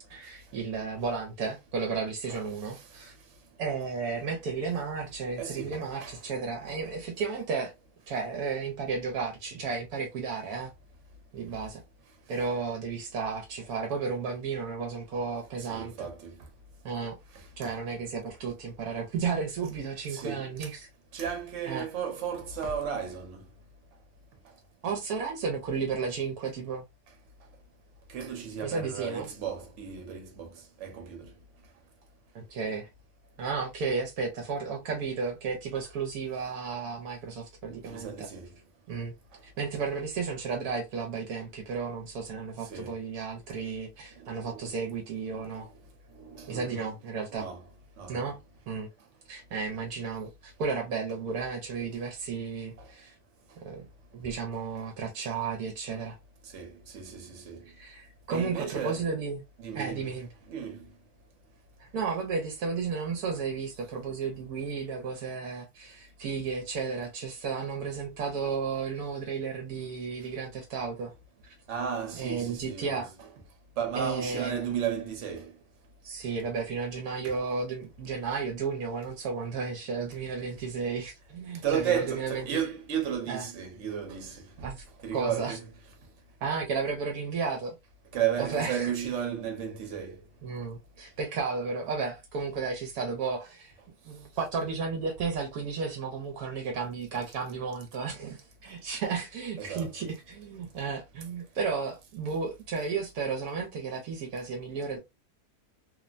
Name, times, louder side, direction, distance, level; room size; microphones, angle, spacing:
voice 1, 0.1-3.1 3.6-7.7 8.1-10.7 11.3-11.8 12.3-16.1 16.8-17.2 17.6-20.9 21.7-21.8 24.8-26.8 28.6-29.3 32.3-32.9 33.4-38.3 38.9-39.1 39.4-45.7 46.5-47.5 48.1-48.4 48.7-48.9 49.3-53.1 53.6-53.9 54.1-56.2 57.8-59.4 59.7-60.3 61.8-71.1 71.4-71.6 72.2-73.1 73.9-74.7 76.0-82.4 83.3-83.4 84.6-84.9 85.1-85.6 86.4-87.8 88.4-88.9 90.4-93.7 94.0-105.0, right 5 dB, 75° right, 1.1 m, -33 dB
voice 2, 2.3-2.9 5.4-6.2 6.7-6.8 15.6-16.3 17.3-17.7 20.1-20.7 21.1-23.4 28.1-30.5 30.8-31.3 37.6-38.5 42.6-43.0 44.2-44.8 45.3-45.7 46.2-46.9 47.3-47.7 48.0-48.3 52.8-52.9 56.4-57.7 58.3-59.0 59.6-60.2 60.5-60.9 71.7-73.3 73.8-75.5 77.2-77.3 81.6-84.5 85.0-85.6 88.1-90.2 99.6-100.0, right 8 dB, 55° right, 1.1 m, -34 dB
3.1 x 2.1 x 2.4 m
omnidirectional pair, 1.7 m